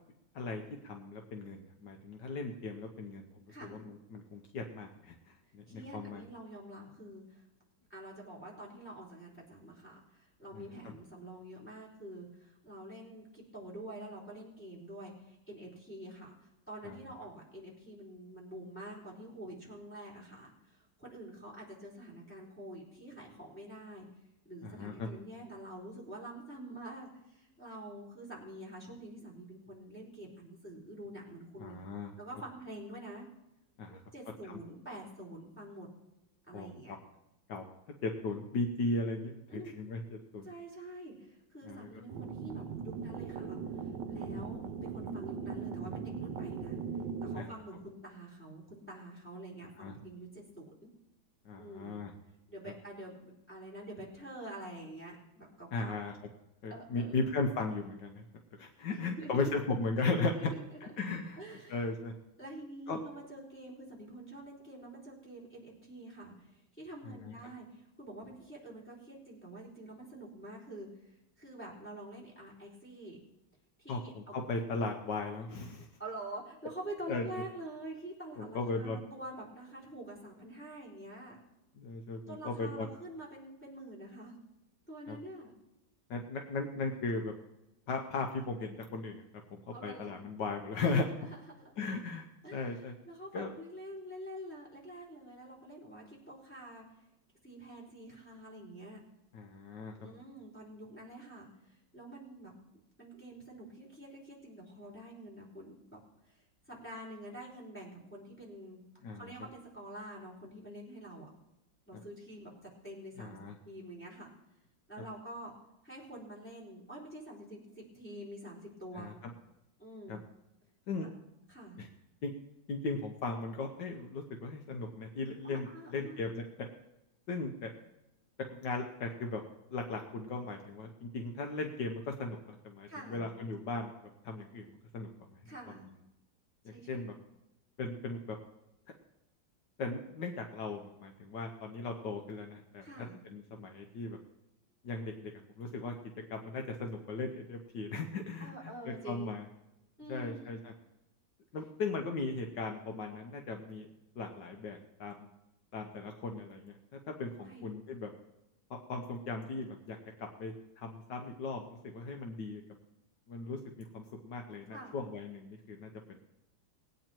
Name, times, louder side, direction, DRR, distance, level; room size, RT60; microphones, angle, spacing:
voice 1, 0.3-6.2 10.5-10.6 16.8-17.0 24.6-25.1 31.6-32.1 33.8-34.0 36.5-37.0 37.5-37.6 38.0-40.5 41.6-41.9 44.3-44.4 47.3-47.5 49.8-49.9 51.4-52.1 55.7-56.1 56.6-58.2 58.6-60.5 61.0-61.4 61.7-62.1 62.9-63.0 67.0-67.3 73.9-75.9 77.1-77.3 78.4-79.0 81.8-82.9 85.1-85.2 86.1-87.3 87.9-89.2 89.5-91.1 91.8-92.3 92.5-92.9 93.3-93.5 99.3-100.1 109.0-109.3 113.2-113.5 119.0-119.1 120.1-120.2 120.9-121.1 121.8-121.9 122.2-122.3 122.7-126.4 127.3-127.7 128.5-129.4 129.7-133.9 134.2-135.4 136.6-137.1 137.8-138.4 139.8-144.2 144.8-145.3 145.6-145.9 146.3-149.4 150.1-150.7 151.5-153.9 154.2-155.3 155.7-156.7 157.1-158.1 158.7-162.6 163.3-163.6 163.9-166.2, left 3 dB, 70° left, 3 dB, 1.6 m, -37 dB
voice 2, 3.5-3.8 5.7-7.4 7.9-24.1 24.4-31.8 32.2-33.3 33.9-35.9 36.5-36.9 39.5-39.8 40.4-46.8 47.2-50.7 51.6-52.0 52.5-56.0 56.7-57.2 58.9-59.5 60.4-60.6 61.4-61.9 62.4-70.9 71.4-73.2 73.8-74.3 76.0-81.4 82.3-84.4 84.9-85.5 89.7-90.1 90.8-90.9 91.3-91.8 92.4-96.9 97.4-99.0 100.0-102.5 103.0-106.0 106.3-106.4 106.7-108.8 109.1-111.3 111.9-113.4 113.6-114.3 114.9-115.5 115.8-119.1 119.8-120.2 120.9-121.1 121.5-121.8 125.4-126.2 132.9-133.3 135.4-135.9 136.7-137.1 142.8-143.2 148.4-149.4 150.0-150.6 157.4-157.7 164.7-165.0, right 1 dB, 5° left, -5 dB, 4.0 m, -47 dB
sound 1, 42.1-47.4, right 6 dB, 75° right, 1.4 m, -39 dB
20.0 x 8.9 x 4.5 m, 0.91 s
omnidirectional pair, 2.0 m